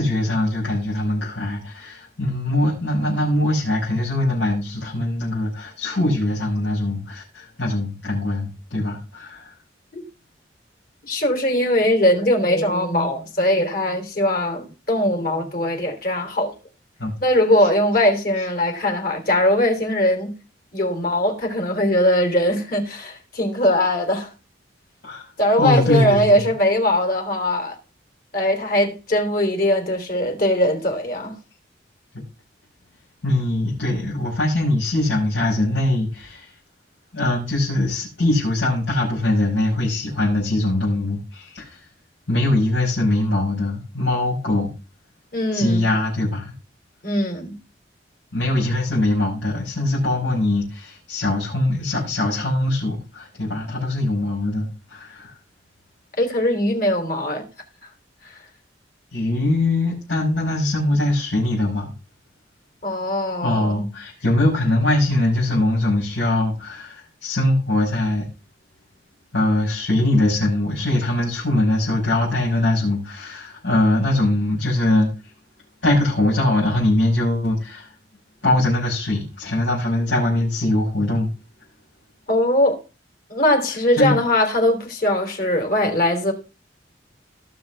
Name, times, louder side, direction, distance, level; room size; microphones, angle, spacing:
voice 1, 0.0-9.5 17.0-17.1 17.6-17.7 25.0-25.3 25.6-26.4 32.1-32.2 33.2-36.5 37.1-41.9 42.3-44.7 45.5-46.5 48.3-55.4 59.1-61.9 63.4-68.3 69.3-75.3 75.8-77.9 78.4-81.3 83.9-84.2, left 1 dB, 80° left, 5.9 m, -22 dB
voice 2, 11.0-16.5 17.2-20.3 20.7-24.3 25.4-27.8 28.3-31.4 45.3-45.9 47.0-47.5 56.2-57.5 62.8-63.9 82.3-82.8 83.3-86.3, left 1 dB, 50° left, 3.6 m, -20 dB
18.5 x 7.9 x 3.6 m
head